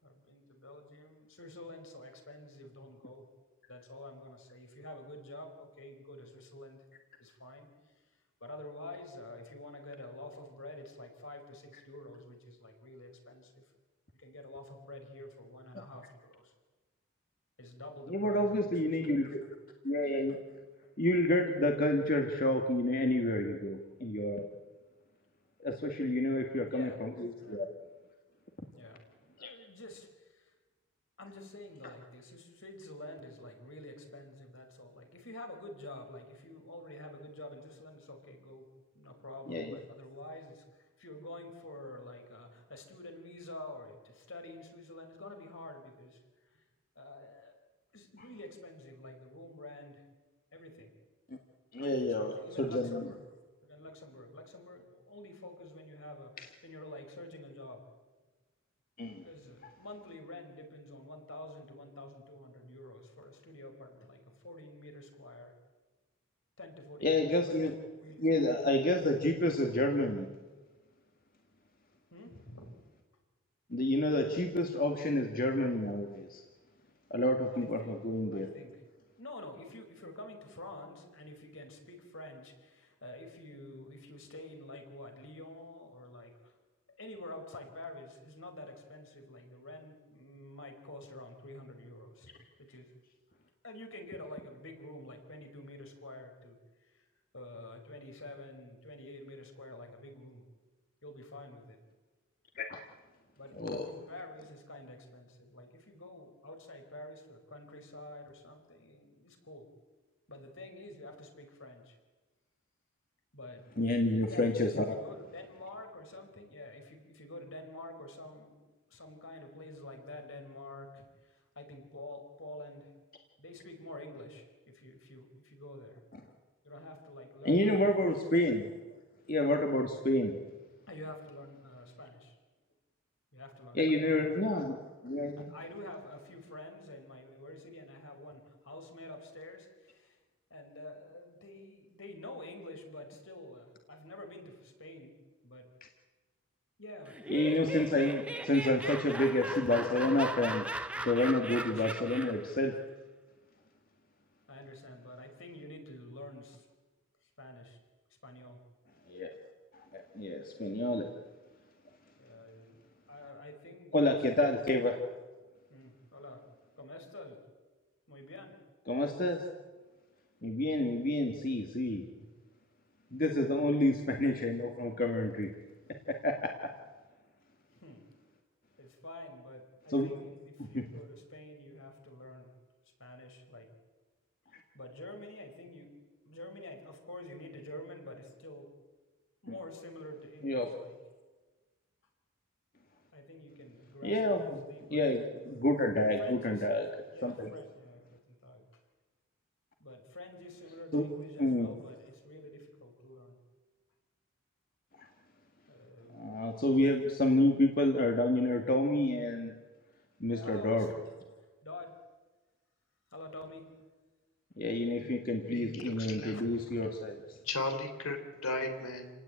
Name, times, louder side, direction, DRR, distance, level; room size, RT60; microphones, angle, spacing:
voice 1, 0.0-3.2 3.7-6.8 7.2-7.7 8.4-13.6 14.1-16.5 17.6-19.2 26.5-27.0 27.4-27.6 28.7-29.0 29.3-30.5 31.2-38.7 38.9-46.2 46.5-46.6 46.9-47.5 47.9-50.0 50.5-50.9 51.8-53.2 53.6-57.8 59.2-65.5 66.6-68.5 72.1-72.8 77.5-78.0 78.3-78.8 79.2-86.6 87.0-92.3 92.6-92.9 93.6-96.6 96.8-97.0 97.3-100.4 101.0-101.8 103.4-109.7 110.3-112.0 113.3-113.6 114.1-118.5 118.9-122.9 123.4-126.0 126.6-127.9 130.9-132.4 133.3-134.4 135.4-140.2 140.5-145.1 145.4-145.7 146.8-147.3 148.2-149.0 150.9-151.2 151.5-152.0 154.5-156.7 157.2-157.8 158.2-158.6 162.2-162.8 163.1-164.1 165.7-166.4 166.8-167.4 168.1-168.6 173.3-173.6 174.7-175.0 177.7-178.0 178.8-182.5 183.0-183.7 184.7-185.9 186.2-188.7 189.4-190.9 193.1-195.0 196.2-196.7 197.1-198.6 199.8-203.4 205.7-206.4 210.3-211.1 211.6-212.0 213.1-213.7 216.1-216.9 217.3-217.5, left 1 dB, 65° left, 5 dB, 4.7 m, -48 dB
voice 2, 18.1-19.5 19.8-20.4 21.0-24.4 25.6-27.7 29.4-29.5 39.5-39.8 51.7-53.0 56.4-56.5 59.0-59.2 67.0-67.8 68.2-70.3 73.7-76.4 77.1-78.5 102.6-102.8 103.6-103.9 113.8-115.0 127.4-128.7 129.3-130.4 133.7-134.8 135.0-135.4 147.3-150.7 151.0-152.8 159.1-159.3 159.9-161.1 163.9-165.0 168.9-169.4 170.4-172.1 173.1-175.5 176.1-176.7 179.9-180.1 180.7-180.8 189.5-189.6 190.4-190.7 194.0-194.6 194.9-196.9 197.2-197.5 200.9-201.0 201.4-201.7 205.0-205.1 206.1-209.5 210.2-210.9 214.6-217.2, left 1 dB, 40° left, 4 dB, 2.0 m, -29 dB
Laughter, 147.1-152.5, right 1 dB, 5° right, 0.8 m, -39 dB
voice 3, 215.5-216.3 217.5-219.1, left 2 dB, 85° left, 6 dB, 3.7 m, -36 dB
29.0 x 18.5 x 9.0 m, 1.3 s
head